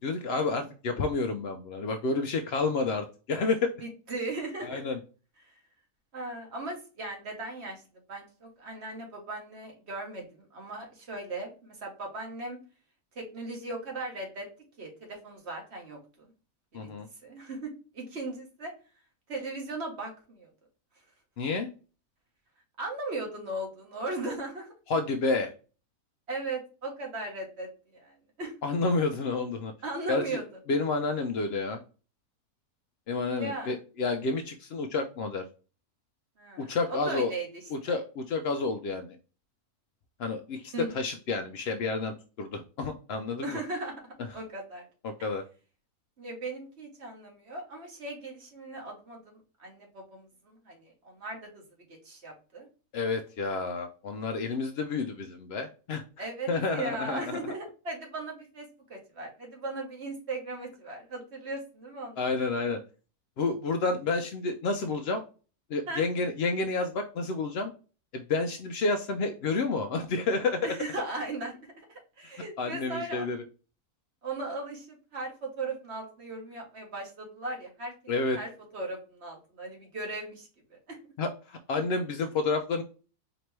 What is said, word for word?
Diyordu ki abi artık yapamıyorum ben bunu. Hani bak böyle bir şey kalmadı artık yani. Bitti. Aynen. Ha, ama s- yani deden yaşlı. Ben çok anneanne babaanne görmedim ama şöyle mesela babaannem teknolojiyi o kadar reddetti ki telefonu zaten yoktu Hı hı. birincisi. İkincisi televizyona bakmıyordu. Niye? Anlamıyordu ne olduğunu orada. Hadi be. Evet, o kadar reddetti yani. Anlamıyordu ne olduğunu. Gerçi Anlamıyordu. benim anneannem de öyle ya. Benim anneannem be- Ya, ya gemi çıksın uçak mı der. ha, Uçak o da az o. öyleydi Uçak işte. uçak az oldu yani. Hani ikisi de taşıt yani bir şey bir yerden tutturdu. Anladın mı? O kadar. O kadar. Ya benimki hiç anlamıyor ama şey gelişimine adım adım anne babamızın hani onlar da hızlı bir geçiş yaptı. Evet ya. Onlar elimizde büyüdü bizim be. Evet ya. Hadi bana bir Facebook açıver. Hadi bana bir Instagram açıver. Hatırlıyorsun değil mi onları? Aynen aynen. Bu buradan ben şimdi nasıl bulacağım? E, Heh. Yenge, yengeni yaz bak nasıl bulacağım? E, ben şimdi bir şey yazsam he, görüyor mu? diye. Aynen. Ve Annemin sonra şeyleri. ona alışıp her fotoğrafın altına yorum yapmaya başladılar ya. Herkesin Evet. her fotoğrafının altına hani bir görevmiş gibi. Ha, annem bizim fotoğrafların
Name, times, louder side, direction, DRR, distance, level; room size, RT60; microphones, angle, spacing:
voice 1, 0.0-3.7 4.6-5.0 16.7-17.1 21.4-21.7 24.9-25.5 28.6-29.7 30.1-30.4 30.7-31.8 33.1-35.4 36.6-37.3 37.7-39.2 40.2-43.6 45.0-45.4 52.9-57.4 62.2-62.8 63.4-65.2 65.7-67.7 68.1-70.7 72.6-73.4 78.1-78.4 81.2-82.8, left 3 dB, 80° left, 5 dB, 0.5 m, -30 dB
voice 2, 3.8-4.8 6.1-7.8 8.1-12.6 13.1-14.5 14.8-16.3 16.8-17.0 17.2-18.7 19.3-20.5 22.8-24.7 26.3-28.1 28.4-28.5 29.8-30.4 33.3-33.7 36.4-37.5 37.8-38.0 40.7-41.0 43.4-44.0 44.3-44.8 46.2-51.6 52.0-52.7 56.2-62.2 65.9-66.1 70.6-73.3 74.2-77.9 78.3-81.0, right 2 dB, 45° right, 1 dB, 1.5 m, -38 dB
4.4 x 2.9 x 3.1 m, 0.35 s
omnidirectional pair, 1.6 m